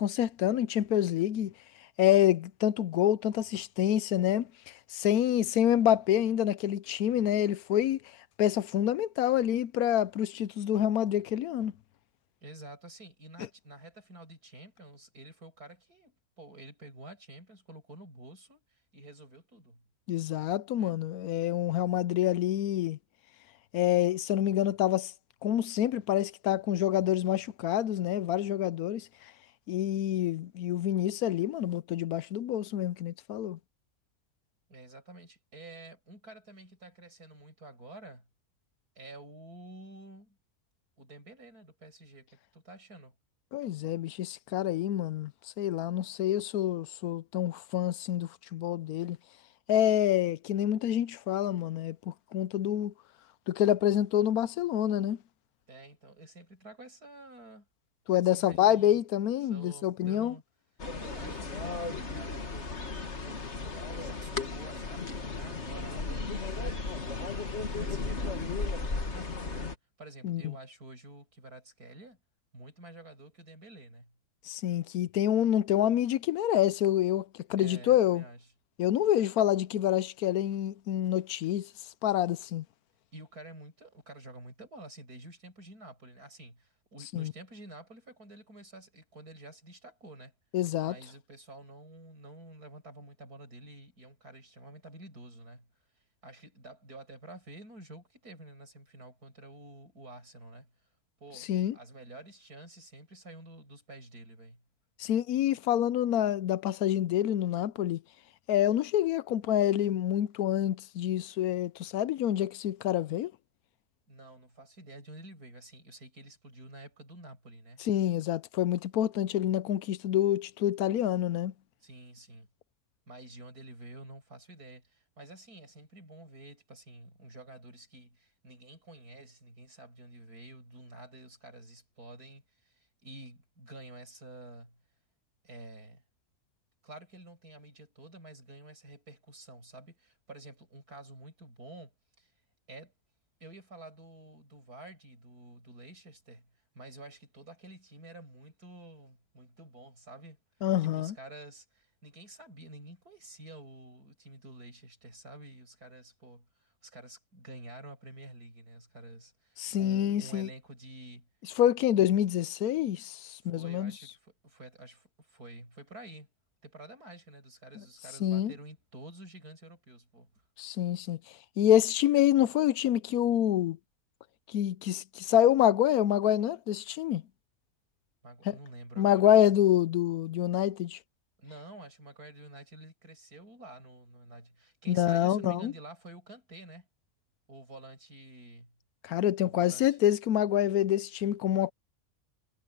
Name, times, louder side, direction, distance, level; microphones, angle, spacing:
voice 1, 0.0-1.5 2.0-8.0 8.4-11.7 20.1-23.0 23.7-25.1 25.4-29.1 29.7-33.6 43.5-45.3 45.6-49.2 49.7-52.9 53.5-55.2 58.1-60.3 70.2-70.5 74.5-78.2 78.8-81.7 82.0-82.6 87.1-87.3 90.5-90.9 101.5-101.7 105.0-108.0 108.5-113.3 117.8-121.5 150.6-151.1 159.6-160.5 161.6-163.9 168.2-168.5 170.6-171.2 171.6-173.8 174.5-177.2 178.4-178.6 179.0-181.0 184.9-185.7 189.0-191.7, left 11 dB, 80° left, 1.1 m, -27 dB
voice 2, 12.4-19.8 20.7-21.0 34.7-38.3 38.9-40.4 41.0-43.1 55.7-57.7 58.1-59.0 59.4-60.4 60.8-62.7 63.2-67.3 67.6-72.2 72.5-74.1 77.6-78.4 83.1-90.3 90.8-95.7 96.2-100.7 101.2-104.6 114.1-117.8 121.8-122.5 123.1-134.8 135.4-136.0 136.8-142.3 142.7-142.9 143.4-146.5 146.7-161.3 162.0-162.1 163.4-166.3 166.6-170.4 178.2-179.4 181.4-186.9 187.5-188.7 189.4-190.0, right 2 dB, 90° right, 8.4 m, -49 dB
sound 1, 60.8-69.7, left 3 dB, 50° left, 2.3 m, -35 dB
omnidirectional pair, 1.6 m